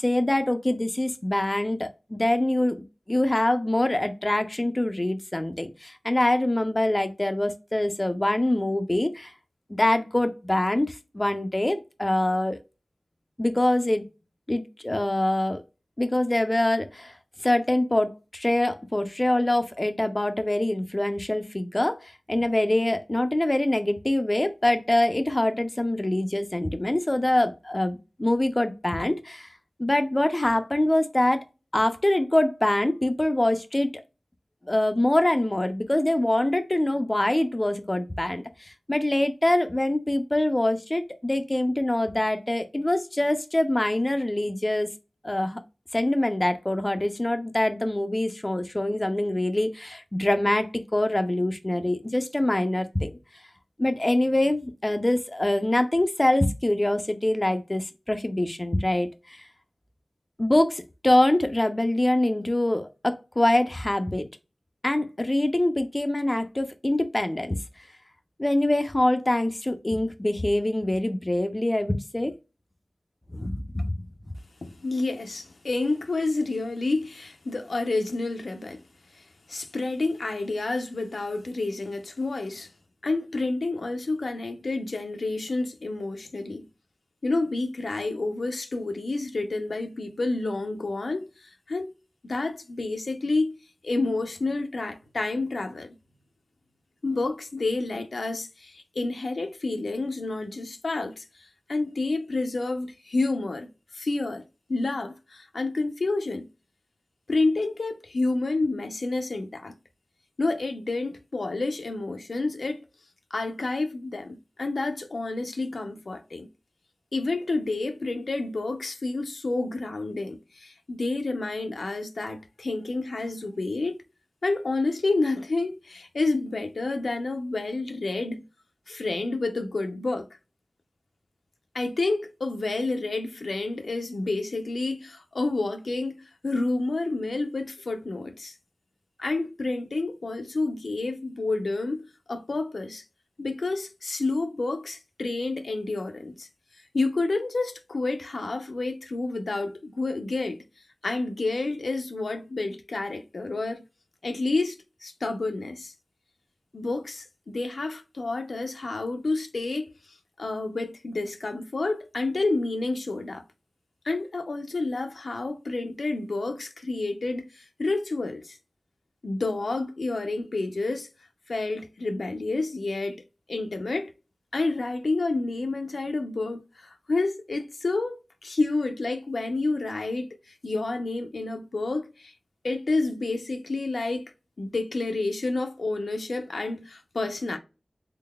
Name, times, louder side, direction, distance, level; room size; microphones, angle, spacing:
voice 1, 0.0-9.3 9.7-12.6 13.4-14.0 14.5-15.6 16.0-17.2 17.4-29.5 29.8-31.5 31.7-34.0 34.7-44.9 45.2-45.6 45.9-53.1 53.8-59.4 60.4-64.3 64.8-67.6 68.4-72.3 73.3-74.0, left 1 dB, 25° left, 0.4 m, -24 dB
voice 2, 74.6-78.8 79.1-82.7 83.0-86.7 87.2-91.9 92.2-93.5 93.8-95.9 97.0-103.7 103.9-104.4 104.7-106.5 107.3-109.7 110.4-112.8 113.3-116.5 117.1-124.0 124.4-128.4 128.9-130.3 131.7-138.5 139.2-143.0 143.4-146.5 146.9-150.6 151.0-153.8 154.2-155.9 156.7-159.9 160.4-163.4 164.0-168.6 169.2-171.1 171.5-173.2 173.5-174.1 174.5-182.3 182.6-184.3 184.6-187.6, left 3 dB, 85° left, 0.6 m, -29 dB
3.8 x 3.4 x 2.2 m
wide cardioid pair, 70°, 0 cm